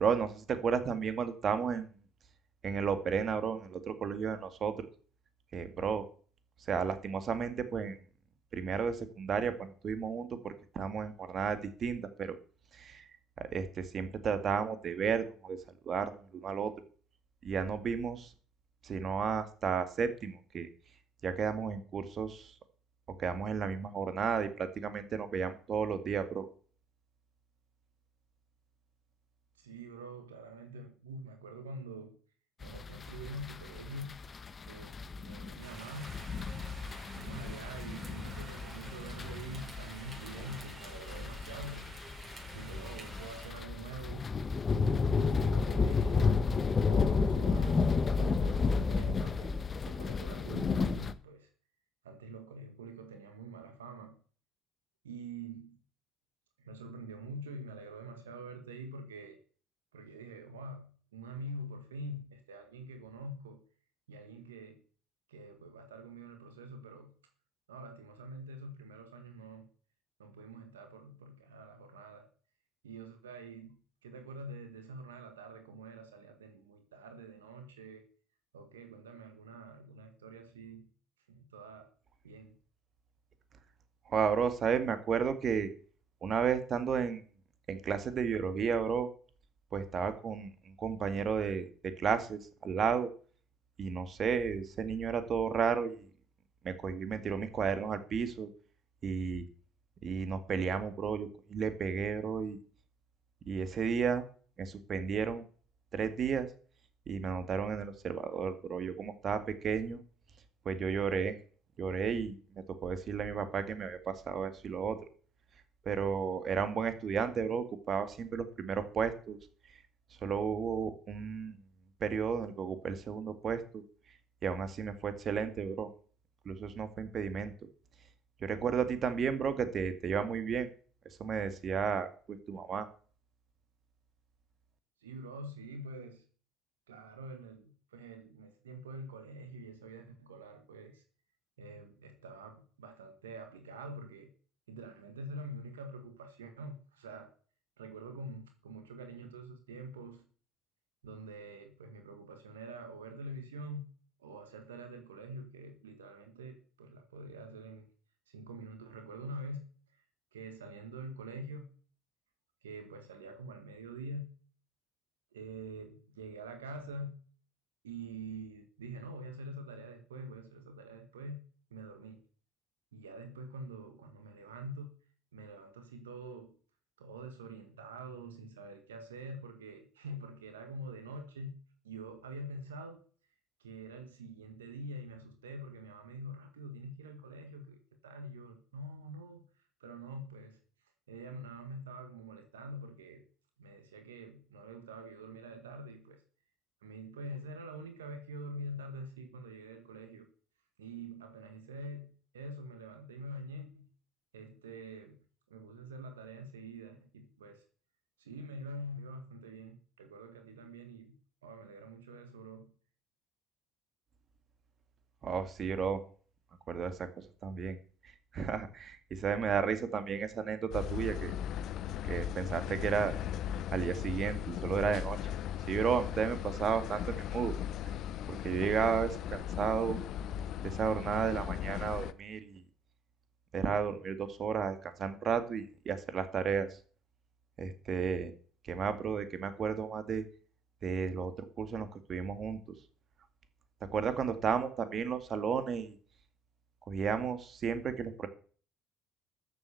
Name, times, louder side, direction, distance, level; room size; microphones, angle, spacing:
voice 1, 0.0-1.9 2.6-4.9 5.5-6.1 6.7-8.0 8.5-12.4 12.7-13.1 13.4-15.6 15.8-16.7 17.4-18.3 18.8-20.7 21.2-22.5 23.2-26.5 84.1-85.7 86.2-87.2 87.7-89.1 89.7-93.1 93.8-96.0 96.6-98.5 99.0-99.4 100.0-102.6 103.5-104.2 104.6-105.4 105.9-106.5 107.1-110.0 110.7-111.4 111.8-112.4 112.8-115.0 115.9-119.4 120.2-121.6 122.0-123.8 124.4-125.9 126.5-127.5 128.4-130.7 131.2-132.9 215.2-216.0 216.7-217.1 217.4-217.8 218.3-221.3 222.1-223.1 223.7-225.2 225.7-227.5 228.3-230.0 230.6-232.6 233.5-236.7 237.6-238.3 238.7-240.2 240.8-241.3 241.6-242.6 243.9-245.9 246.9-248.3, right 6 dB, 50° right, 2.0 m, -33 dB
voice 2, 29.6-32.2 32.6-34.1 34.7-36.1 36.8-41.9 42.5-44.3 44.7-46.5 46.8-49.5 49.8-51.5 52.0-54.2 55.0-55.8 56.6-59.4 59.9-63.6 64.1-64.8 65.3-67.1 67.7-69.7 70.2-72.3 72.8-78.1 78.5-80.9 81.3-81.9 82.2-82.6 135.0-136.2 136.9-141.0 141.6-144.3 144.7-147.3 147.8-150.3 151.0-153.9 154.2-157.9 158.3-159.6 159.9-160.0 160.3-161.7 162.6-164.3 165.3-167.2 167.8-171.4 171.7-172.2 172.9-175.0 175.3-176.6 177.0-181.6 181.8-183.0 183.6-189.5 189.8-190.6 191.1-193.2 193.6-196.2 196.8-200.3 200.8-203.9 204.3-207.6 208.2-212.7, right 1 dB, 85° right, 1.5 m, -45 dB
sound 1, 32.6-51.1, left 4 dB, 35° left, 1.3 m, -32 dB
Rain, 35.6-43.6, right 3 dB, 30° right, 6.5 m, -50 dB
sound 2, 220.7-232.1, left 10 dB, 60° left, 0.8 m, -37 dB
13.0 x 7.8 x 7.0 m
hypercardioid pair, 55°, 0 cm